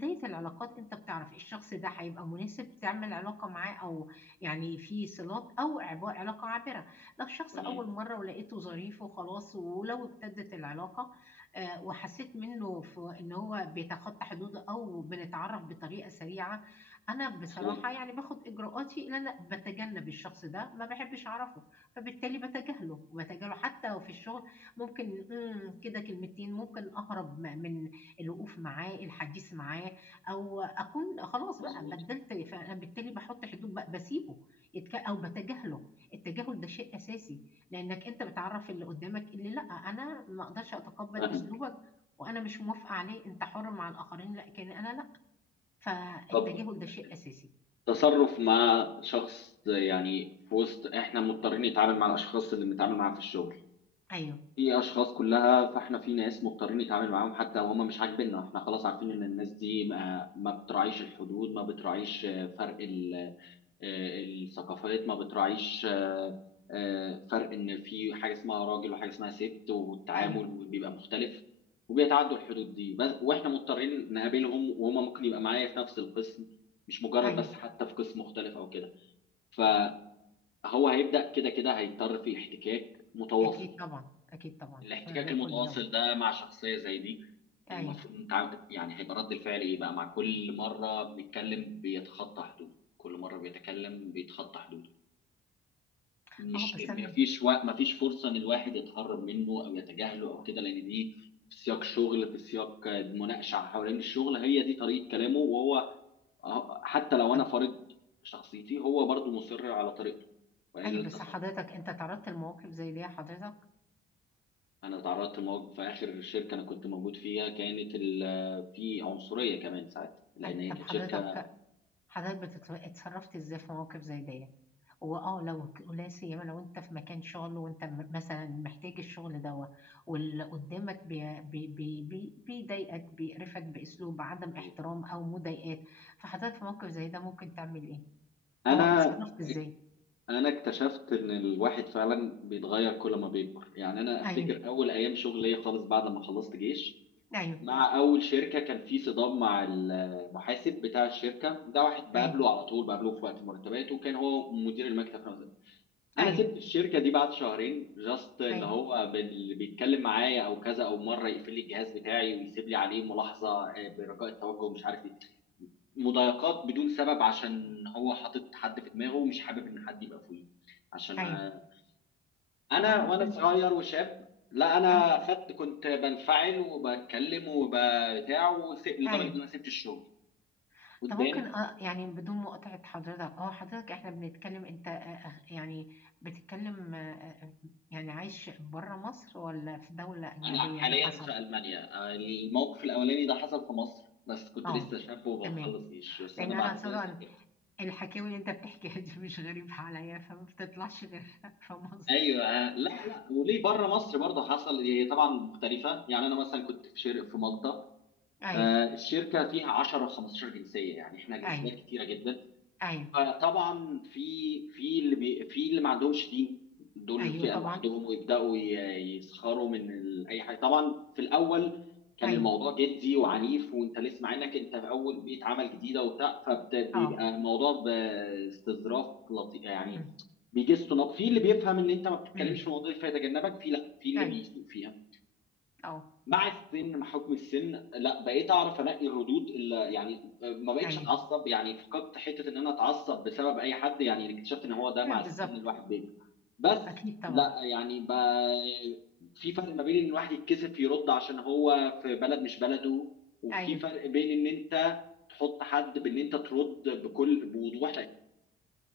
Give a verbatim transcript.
بداية العلاقات أنت بتعرف الشخص ده هيبقى مناسب تعمل علاقة معاه أو يعني في صلات أو عب- علاقة عابرة. لو الشخص أول تمام. مرة ولقيته ظريف وخلاص، ولو ابتدت العلاقة آه، وحسيت منه في إن هو بيتخطى حدوده أو بنتعرف بطريقة سريعة، أنا صحيح. بصراحة يعني باخد إجراءاتي إن أنا بتجنب الشخص ده، ما بحبش أعرفه، فبالتالي بتجاهله وبتجاهله حتى في الشغل. ممكن مم، كده كلمتين، ممكن أهرب م- من الوقوف معاه، الحديث معاه، او اكون خلاص بقى مظبوط. بدلت، فانا بالتالي بحط حدود بقى بسيبه يتك... او بتجاهله. التجاهل ده شيء اساسي، لانك انت بتعرف اللي قدامك اللي لا، انا ما اقدرش اتقبل فاهمك. اسلوبك وانا مش موافقه عليه، انت حر مع الاخرين لكن انا لا. طب فالتجاهل ده شيء اساسي. تصرف مع شخص يعني في وسط احنا مضطرين نتعامل مع الاشخاص اللي بنتعامل معاها في الشغل. ايوه. في اشخاص كلها، فاحنا في ناس مضطرين نتعامل معاهم حتى وهم مش عاجبيننا، احنا خلاص عارفين ان الناس دي ما, ما بتراعيش الحدود، ما بتراعيش آه، فرق ال- آه، الثقافات، ما بتراعيش آه، آه، فرق ان في حاجه اسمها راجل وحاجه اسمها ست، ايوه. والتعامل بيبقى مختلف وبيتعدوا الحدود دي، بس واحنا مضطرين نقابلهم وهم ممكن يبقى معايا في نفس القسم، مش مجرد بس ايوه. حتى في قسم مختلف او كده. فهو هيبدأ كده كده هيضطر في احتكاك اكيد متواصل. طبعا، اكيد طبعا، الاحتكاك ده كل المتواصل يوم. ده مع شخصية زي دي، ايوه. المفروض نتع- يعني هيبقى رد الفعل ايه بقى مع كل مرة بيتكلم بيتخطى حدوده، كل مرة بيتكلم بيتخطى حدوده؟ اه مش بس انا. مفيش وقت، مفيش فرصة ان الواحد يتهرب منه او يتجاهله او كده، لان دي في سياق شغل، في سياق مناقشة حوالين الشغل، هي دي طريقة كلامه، وهو أه- حتى لو انا فارض شخصيتي هو برضو مصر على طريقته، ايوه والا بس التصرف. حضرتك انت تعرضت لمواقف زي دي حضرتك؟ انا تعرضت لمواقف في اخر شركه انا كنت موجود فيها، كانت ال- في عنصريه كمان ساعات، لان أي- هي طب كانت شركه. حضرتك حضرتك بتت- اتصرفت ازاي في مواقف زي دي؟ واه لو لا سيما لو انت في مكان شغل وانت م- مثلا محتاج الشغل ده، واللي قدامك بي بي بي بي بيضايقك، بيقرفك باسلوب عدم احترام او مضايقات، فحضرتك في موقف زي ده ممكن تعمل ايه؟ او انا اتصرفت ازاي؟ انا اكتشفت ان الواحد فعلا بيتغير كل ما بيكبر. يعني انا ايوه. افتكر اول ايام شغل ليا خالص بعد ما خلصت جيش، ايوه. مع اول شركه كان في صدام مع المحاسب بتاع الشركه، ده واحد ايوه. بقابله على طول، بقابله في وقت مرتباته، وكان هو مدير المكتب في نفس الوقت. انا ايوه. سبت الشركه دي بعد شهرين، جاست اللي ايوه. هو بال- بيتكلم معايا او كذا، او مره يقفل لي الجهاز بتاعي ويسيب لي عليه ملاحظه آه، برجاء التوجه مش عارف ايه، مضايقات بدون سبب، عشان هو حاطط حد في دماغه ومش حابب ان حد يبقى فوقيه. عشان ايوه. آه، ما انا وانا ممكن. صغير وشاب، لا ايوه. انا خدت كنت بنفعل وبتكلم وبتاع وس- لدرجه ان ايوه. انا سبت الشغل طب ممكن قدام. اه يعني بدون مقاطعة حضرتك، اه حضرتك احنا بنتكلم انت آه، آه، يعني بتتكلم آه، آه، يعني عايش بره مصر ولا في دولة انا أجنبية ده حاليا حصل؟ في المانيا. آه، الموقف الاولاني ده حصل في مصر، بس كنت اه. لسه شاب تمام. وبخلص جيش، بس لان انا انا بعد كده طبعا سافرت. الحكاوي اللي انت بتحكيها دي مش غريبة عليا، فما بتطلعش غير في مصر. ايوه آه، لا لا، وليه بره مصر برضه حصل، هي طبعا مختلفه. يعني انا مثلا كنت في شركه في مالطا، ايوه. آه، الشركه فيها عشرة خمستاشر جنسيه، يعني احنا ايوه. جنسيات كتيره جدا. ايوه. فطبعا في في اللي بي في اللي ما عندهمش دين، دول ايوه فئه طبعا. لوحدهم، ويبداوا ي- يسخروا من ال- اي حاجه. طبعا في الاول كان ايوه. الموضوع جدي وعنيف، وانت لسه مع انك انت في اول بيئه عمل جديده وبتاع، اه. فبيبقى الموضوع باستظراف لطيف يعني. أمم. بيجسوا نبض في اللي بيفهم ان انت ما بتتكلمش أمم. في الموضوع فيتجنبك، في لا في اللي ايوه. بيسوق فيها. اه. مع السن، مع حكم السن، لا بقيت اعرف انقي الردود اللي يعني ما بقتش ايوه. اتعصب، يعني فقدت حته ان انا اتعصب بسبب اي حد، يعني اكتشفت ان هو ده ايوه مع السن بالظبط. الواحد بيكبر. بس اكيد طبعا. لا يعني ب... في فرق ما بين ان الواحد يتكسف يرد عشان هو في بلد مش بلده، وفي ايوه. فرق بين ان انت تحط حد بان انت ترد بكل بوضوح.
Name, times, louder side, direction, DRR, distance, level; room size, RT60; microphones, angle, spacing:
voice 1, 0.0-34.4 34.7-35.8 36.1-37.4 37.7-41.7 42.2-45.1 45.8-47.5 54.1-54.4 70.1-70.4 77.2-77.5 83.4-84.1 84.3-85.8 87.7-88.0 96.3-97.1 107.3-107.4 110.8-113.6 120.4-121.5 122.1-124.5 125.0-138.0 138.6-139.7 144.2-144.5 147.3-147.6 152.1-152.3 156.2-156.4 158.5-158.7 171.1-171.4 172.8-173.3 174.9-175.0 179.0-179.3 180.7-187.5 187.9-191.3 194.6-194.9 195.4-195.8 196.1-197.4 197.8-202.1 202.9-203.1 208.4-208.7 211.4-211.7 212.8-213.1 217.2-217.9 222.2-222.5 226.9-227.2 229.8-230.1 232.3-232.6 234.1-234.4 235.8-236.0 240.8-241.1 244.7-244.8 245.0-245.5 247.0-247.4 253.5-253.8, left 3 dB, 10° left, 3 dB, 0.9 m, -40 dB
voice 2, 47.9-53.6 54.6-63.5 63.8-66.4 66.7-71.4 71.9-76.5 76.9-77.5 77.8-78.9 79.5-79.9 80.6-82.9 83.1-83.6 84.8-87.2 87.7-92.7 93.0-94.9 96.4-101.1 101.5-105.9 106.4-107.7 108.2-110.1 110.7-111.1 114.8-120.1 120.4-121.4 134.6-134.7 138.6-139.1 140.3-146.9 147.6-155.8 156.2-165.1 165.6-165.7 166.0-171.5 172.7-174.2 174.5-180.0 181.0-181.4 190.4-193.9 194.3-197.0 202.1-207.8 208.5-212.4 213.1-216.6 217.0-221.8 222.2-230.0 230.5-234.4 234.7-234.9 236.3-245.3 245.5-246.1 246.6-246.9 247.3-253.1 253.4-255.0 255.3-258.1, left 8 dB, 60° left, 6 dB, 0.8 m, -31 dB
18.5 x 8.1 x 2.3 m, 0.84 s
cardioid pair, 90°, 20 cm